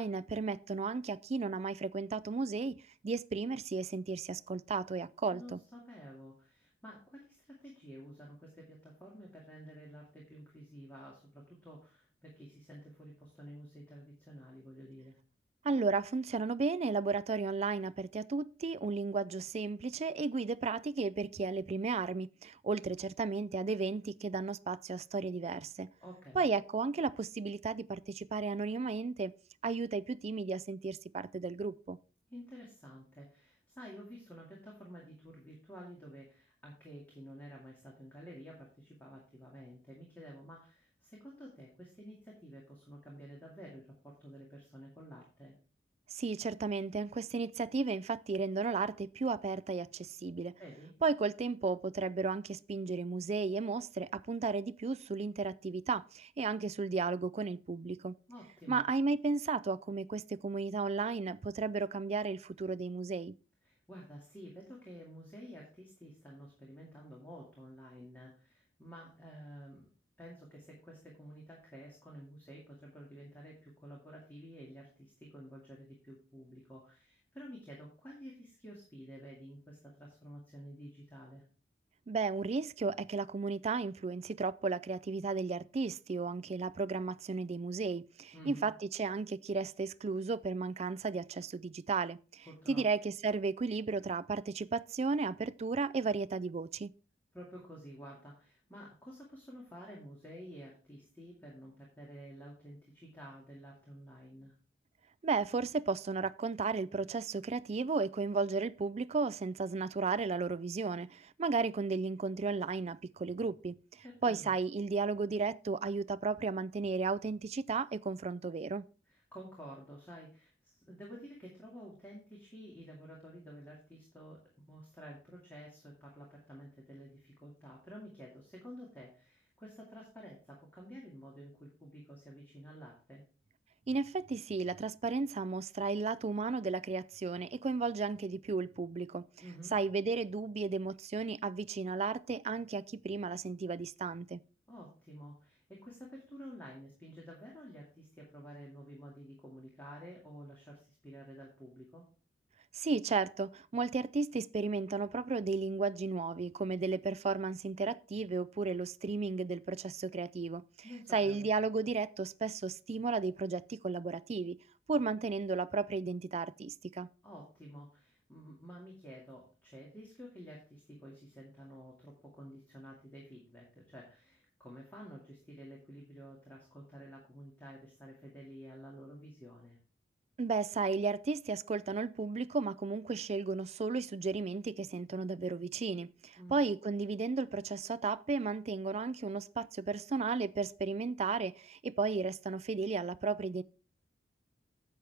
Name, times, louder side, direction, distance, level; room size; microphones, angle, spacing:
voice 1, 0.0-5.6 15.6-25.9 26.4-29.3 29.6-32.0 46.1-50.5 51.0-58.2 58.7-63.3 82.1-96.9 105.2-113.8 114.2-118.8 133.9-139.2 139.7-144.4 152.7-160.6 161.1-164.6 164.9-167.1 180.4-193.6, right 4 dB, 35° right, 0.3 m, -34 dB
voice 2, 5.3-15.2 26.0-26.4 32.3-45.5 50.6-50.9 58.3-58.8 63.6-69.9 70.2-81.4 88.3-88.7 92.5-92.8 97.3-104.5 114.0-114.5 119.1-124.4 124.7-133.2 139.4-139.7 144.7-152.1 160.8-161.5 167.2-179.8 186.4-186.6, equal, 10° left, 2.2 m, -51 dB
10.5 x 7.6 x 3.5 m
head